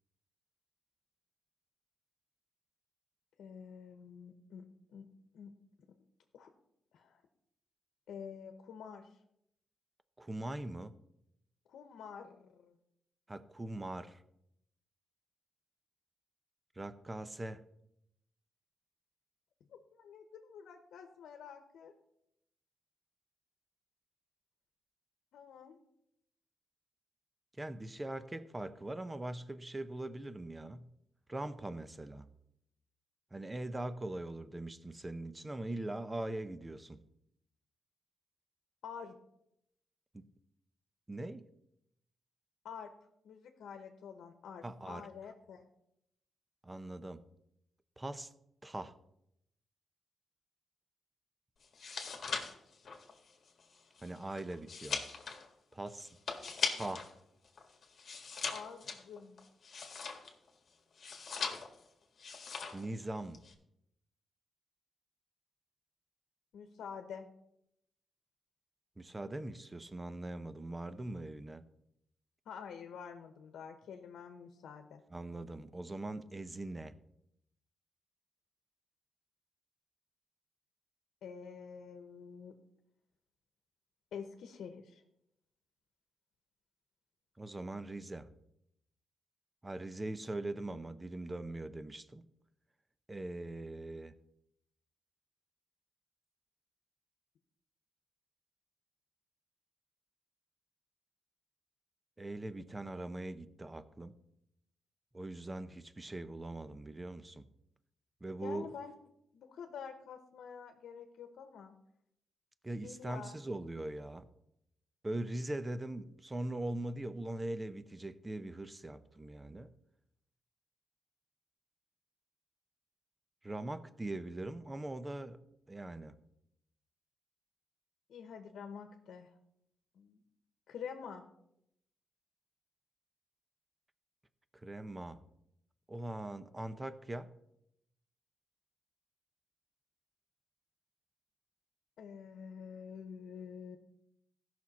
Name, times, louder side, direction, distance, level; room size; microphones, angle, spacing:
voice 1, 3.4-4.7 4.9-5.1 5.3-5.5 6.3-6.5 6.9-7.2 8.1-9.2 11.7-12.8 19.7-21.9 25.3-25.8 38.8-39.1 42.6-42.9 43.2-45.7 58.5-59.4 66.5-67.3 72.5-75.0 81.2-82.5 84.1-85.0 108.4-108.9 109.3-111.7 112.8-113.4 128.1-129.3 129.9-130.2 130.7-131.3 142.0-143.8, left 7 dB, 85° left, 1.0 m, -48 dB
voice 2, 10.2-11.0 13.3-14.2 16.8-17.6 27.6-30.9 31.3-32.3 33.3-37.0 40.1-40.2 41.1-41.5 44.6-45.1 46.6-47.2 48.0-48.3 48.6-48.9 54.0-55.0 55.7-56.1 56.8-57.1 62.7-63.4 69.0-71.6 75.1-76.9 87.4-88.3 89.6-92.2 93.1-94.1 102.2-104.1 105.1-107.5 108.2-108.7 112.6-114.3 115.0-119.7 123.4-125.4 125.7-126.2 134.6-135.2 135.9-137.3, right 1 dB, 15° right, 0.6 m, -41 dB
sound 1, 51.6-57.1 57.4-60.5 61.0-61.9 62.2-62.9 63.1-63.5, left 5 dB, 50° left, 1.6 m, -40 dB
16.0 x 6.0 x 4.2 m
cardioid pair, 125°, 0 cm